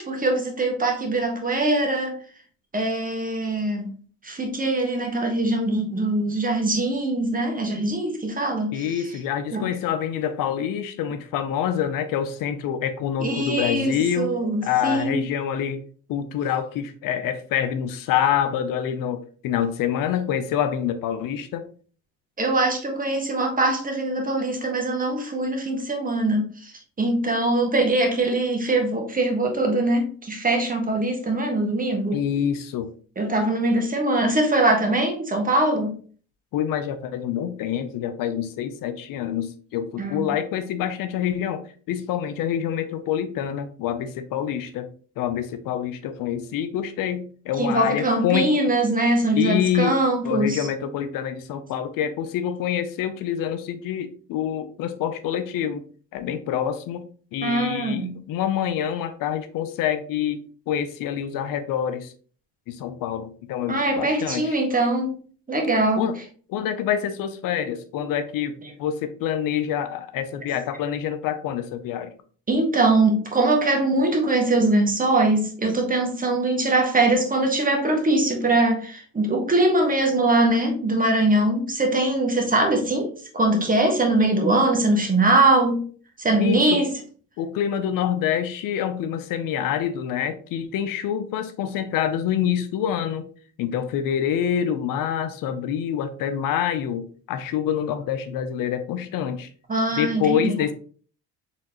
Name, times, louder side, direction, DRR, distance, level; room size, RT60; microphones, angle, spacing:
voice 1, 0.0-2.2 2.7-3.9 4.2-9.0 9.5-9.7 13.2-15.2 22.4-26.7 27.0-32.2 33.2-35.9 40.0-40.3 47.6-50.7 57.4-58.1 63.7-65.1 65.5-66.1 72.5-85.8 86.2-86.9 99.7-100.6, right 2 dB, 25° right, 2 dB, 1.4 m, -22 dB
voice 2, 8.7-14.4 14.6-15.8 16.1-21.7 32.1-32.9 36.5-44.9 45.2-48.5 49.3-49.9 50.2-55.8 56.1-57.0 57.3-62.1 62.7-64.6 66.0-66.2 66.5-72.1 86.4-86.8 87.4-93.3 93.6-99.5 100.0-100.7, left 9 dB, 70° left, 10 dB, 0.6 m, -26 dB
4.2 x 3.7 x 2.9 m, 0.43 s
supercardioid pair, 80°, 35 cm